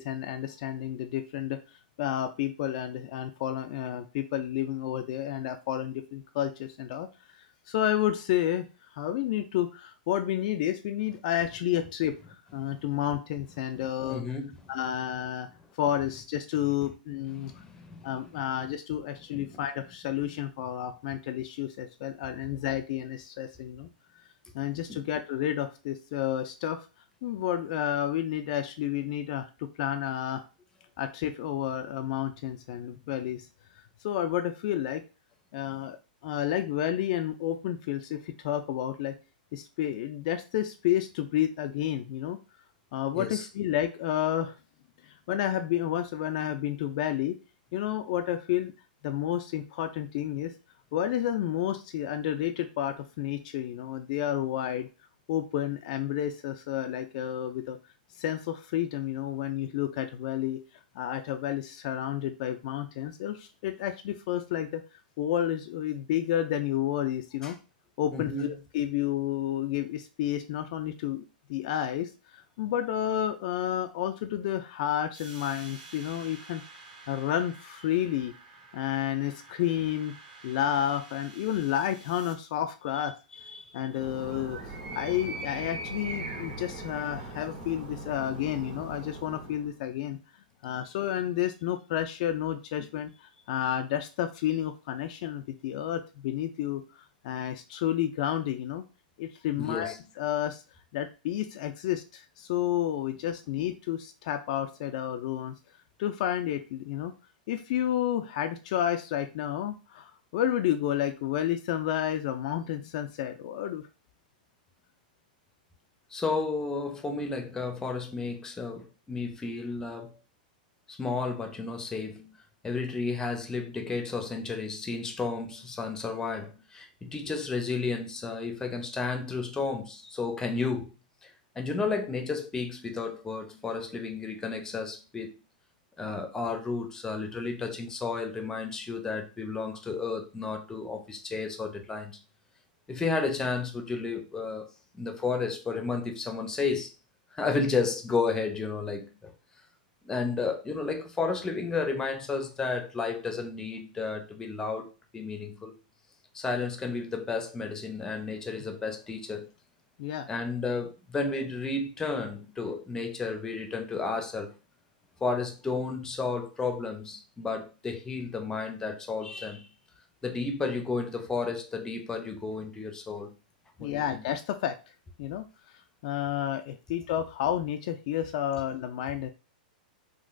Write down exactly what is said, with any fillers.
and understanding the different uh, people and and following uh, people living over there and are following different cultures and all. So I would say uh, we need to what we need is we need uh, actually a trip uh, to mountains and uh, Mm-hmm. uh, forests just to mm, um, uh, just to actually find a solution for our mental issues as well, our anxiety and stress, you know, and just to get rid of this uh, stuff. What uh, we need actually we need uh, to plan a, a trip over uh, mountains and valleys. So uh, what I feel like uh, uh, like valley and open fields, if we talk about like space, that's the space to breathe again, you know. Uh, what I Yes. feel like uh, when I have been once when I have been to Bali, you know what I feel the most important thing is Bali is the most underrated part of nature. You know, they are wide, open, embrace us uh, like uh, with a sense of freedom. You know, when you look at a valley, uh, at a valley surrounded by mountains, it, it actually feels like the world is uh, bigger than your worries. You know, open Mm-hmm. fields give you give space not only to the eyes but uh, uh, also to the hearts and minds. You know, you can run freely and scream, laugh, and even lie down on soft grass. And uh, I, I actually just uh, have a feel this uh, again. You know, I just want to feel this again. Uh, so, and there's no pressure, no judgment. Uh, that's the feeling of connection with the earth beneath you. Uh, it's truly grounding. You know, it Yes. reminds us that peace exists. So we just need to step outside our rooms to find it. You know, if you had a choice right now, where would you go? Like valley sunrise or mountain sunset? What? would- So for me, like uh, forest makes uh, me feel uh, small, but you know, safe. Every tree has lived decades or centuries, seen storms, and survived. It teaches resilience. Uh, if I can stand through storms, so can you. And you know, like nature speaks without words. Forest living reconnects us with uh, our roots. Uh, literally touching soil reminds you that we belongs to earth, not to office chairs or deadlines. If you had a chance, would you live uh, in the forest for a month? If someone says, I will just go ahead. You know, like and uh, you know, like forest living uh, reminds us that life doesn't need uh, to be loud to be meaningful. Silence can be the best medicine, and nature is the best teacher. Yeah, And uh, when we return to nature, we return to ourselves. Forests don't solve problems, but they heal the mind that solves them. The deeper you go into the forest, the deeper you go into your soul. What do you yeah, think? that's the fact. You know, uh, if we talk how nature heals uh, the mind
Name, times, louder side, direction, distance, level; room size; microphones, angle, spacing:
voice 1, 0.0-1.6 2.0-14.2 14.7-15.5 15.8-17.5 18.0-23.9 24.5-26.9 27.2-30.4 31.0-33.5 34.0-35.0 35.5-36.0 36.2-39.2 39.5-42.4 42.9-44.5 45.3-47.4 47.7-48.7 49.0-50.5 50.9-54.9 55.3-57.8 58.2-60.6 61.0-64.8 65.2-67.6 68.0-71.2 71.5-76.6 77.1-78.3 78.7-80.1 80.4-83.1 83.7-90.2 90.6-96.8 97.2-98.8 99.2-100.6 100.9-105.5 106.0-107.1 107.5-113.8 160.0-160.3 173.8-174.8 175.2-175.5 176.0-179.3, left 11 dB, 55° left, 0.3 m, -30 dB
voice 2, 14.1-14.6 17.4-18.1 19.3-19.6 24.9-25.0 43.1-43.5 67.4-67.5 68.1-68.5 82.9-83.8 85.0-85.1 99.6-100.0 116.1-120.1 120.9-122.4 122.6-131.0 131.2-131.3 131.6-135.3 136.0-142.2 142.9-144.7 144.9-146.9 147.3-149.3 150.0-155.7 156.3-159.5 160.3-164.5 165.2-169.7 170.2-173.3 173.8-174.2, left 4 dB, 15° left, 0.6 m, -32 dB
sound 1, 75.1-82.3, right 3 dB, 75° right, 1.5 m, -50 dB
Animal, 83.9-89.7, right 2 dB, 60° right, 1.7 m, -40 dB
3.7 x 2.5 x 2.5 m
hypercardioid pair, 120°, 5 cm